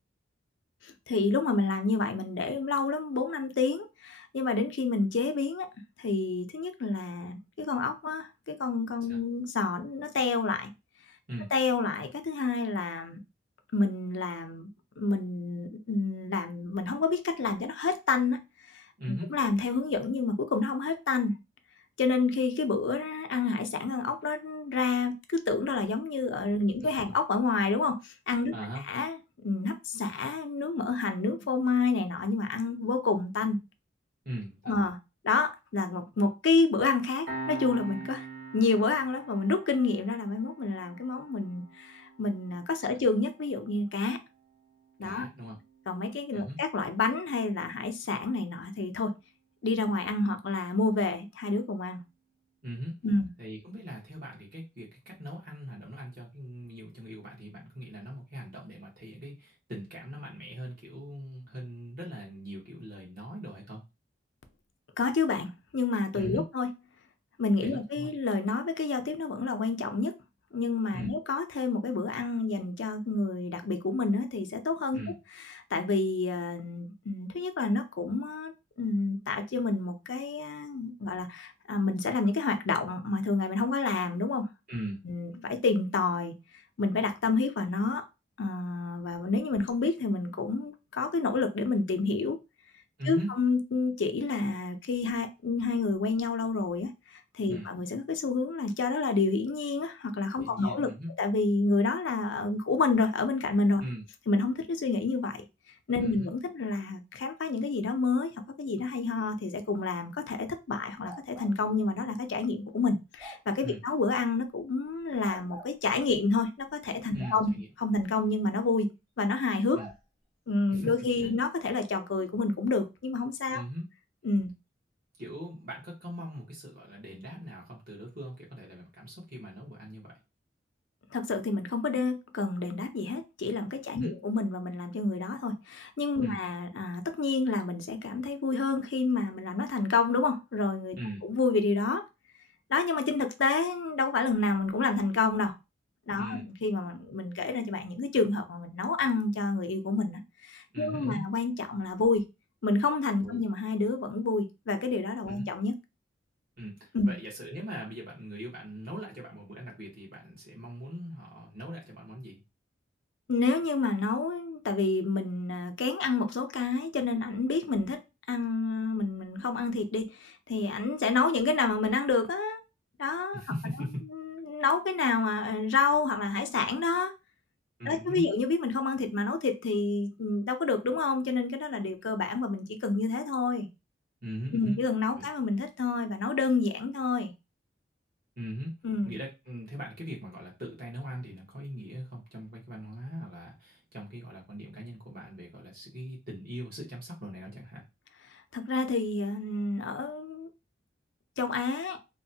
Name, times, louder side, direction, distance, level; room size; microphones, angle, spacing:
voice 1, 1.1-5.7 6.0-10.7 11.5-13.2 13.7-14.7 15.0-18.4 18.7-21.3 22.0-28.0 28.3-28.5 28.9-33.6 34.7-35.0 35.2-38.3 38.5-44.2 45.0-45.3 45.9-49.1 49.6-52.0 53.0-53.3 65.0-66.7 67.4-70.1 70.5-75.0 75.7-78.5 78.8-84.5 85.0-86.3 86.8-88.0 88.4-92.4 93.1-96.9 97.3-100.9 101.2-103.8 104.3-105.4 105.9-108.3 108.6-117.5 117.8-118.9 119.2-119.8 120.5-123.6 124.2-124.5 131.1-141.0 141.2-142.0 142.7-145.5 146.1-152.2 152.6-155.7 156.9-157.1 163.3-168.0 168.3-172.6 173.0-173.4 174.1-177.1 177.9-183.7 184.5-187.3 188.8-189.2 198.5-200.5 201.4-202.0, left 4 dB, 90° left, 0.5 m, -29 dB
voice 2, 19.0-19.3 26.8-26.9 28.5-28.8 34.2-34.8 45.0-45.6 46.3-46.6 52.6-53.1 53.4-63.8 66.1-66.4 67.6-68.1 70.9-71.1 74.9-75.2 84.7-85.0 93.0-93.3 97.5-97.7 100.4-101.1 103.8-104.0 106.0-106.3 113.6-113.8 117.1-117.7 119.7-119.9 120.7-120.9 121.2-121.3 123.5-123.9 125.2-130.2 133.9-134.1 136.2-136.4 141.0-141.2 146.2-146.5 150.7-151.2 153.2-153.4 155.3-155.5 156.6-162.4 173.3-174.0 177.8-178.3 184.2-184.8 185.1-185.2 188.4-197.8, equal, 50° right, 1.2 m, -40 dB
Piano, 37.3-48.3, right 2 dB, 90° right, 1.4 m, -45 dB
sound 1, 111.0-111.6 113.2-113.4 115.2-115.8 117.2-117.4 119.7-120.0, right 1 dB, 25° right, 1.0 m, -46 dB
3.0 x 2.1 x 2.7 m
head